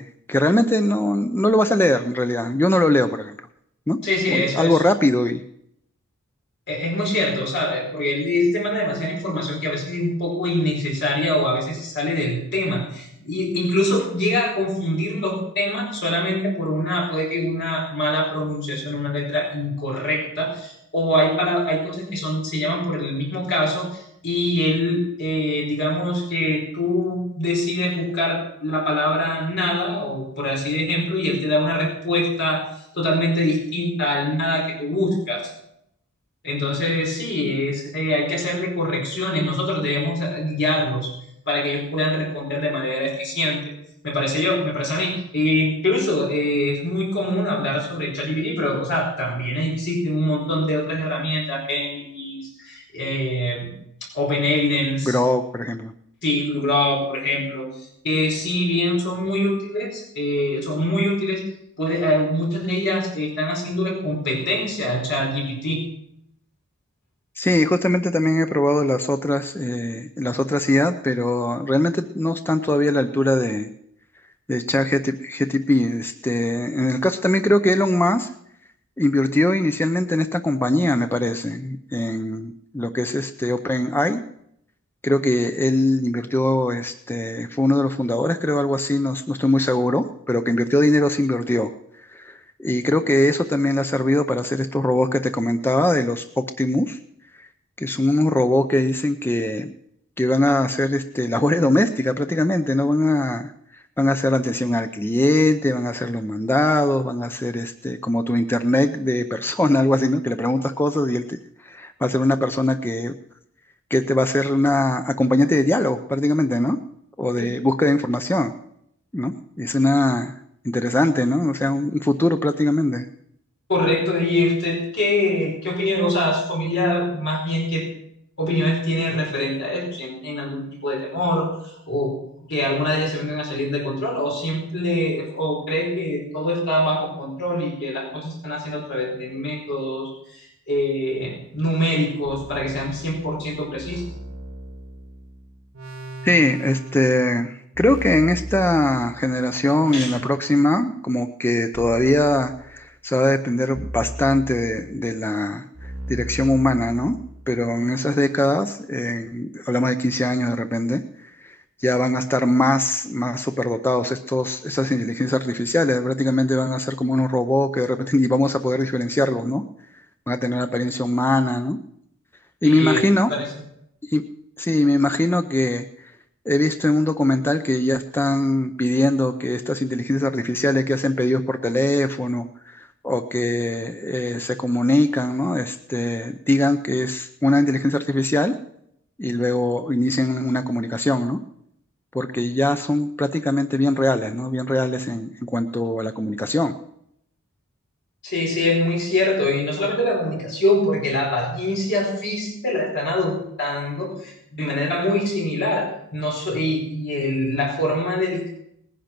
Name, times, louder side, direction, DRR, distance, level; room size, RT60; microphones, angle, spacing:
voice 1, 0.0-3.4 3.9-4.0 4.3-5.4 55.0-55.9 67.4-73.7 74.5-78.3 79.0-84.2 85.0-91.7 92.1-97.0 97.4-97.5 97.8-99.7 100.2-103.5 104.0-113.1 113.9-116.8 117.2-118.5 119.1-120.3 120.6-123.1 146.2-157.2 157.5-161.0 161.4-169.6 170.3-171.8 172.6-173.3 174.1-174.2 174.6-175.8 176.5-188.5 189.2-191.4 192.1-196.7, left 1 dB, 10° left, 8 dB, 0.6 m, -21 dB
voice 2, 4.0-4.8 6.7-32.6 32.9-35.5 36.4-41.1 41.5-43.7 44.0-53.7 54.1-55.2 56.2-61.4 61.8-65.8 117.4-117.5 123.7-127.9 128.4-132.1 132.5-144.0 149.9-150.2 172.6-173.0 173.3-173.5 198.2-208.5, left 1 dB, 50° left, 0 dB, 4.7 m, -24 dB
sound 1, 142.3-149.3 149.7-150.9 151.7-152.9 153.7-155.0 155.7-158.6, right 1 dB, 65° right, 2.7 m, -37 dB
19.5 x 10.5 x 6.0 m, 0.74 s
head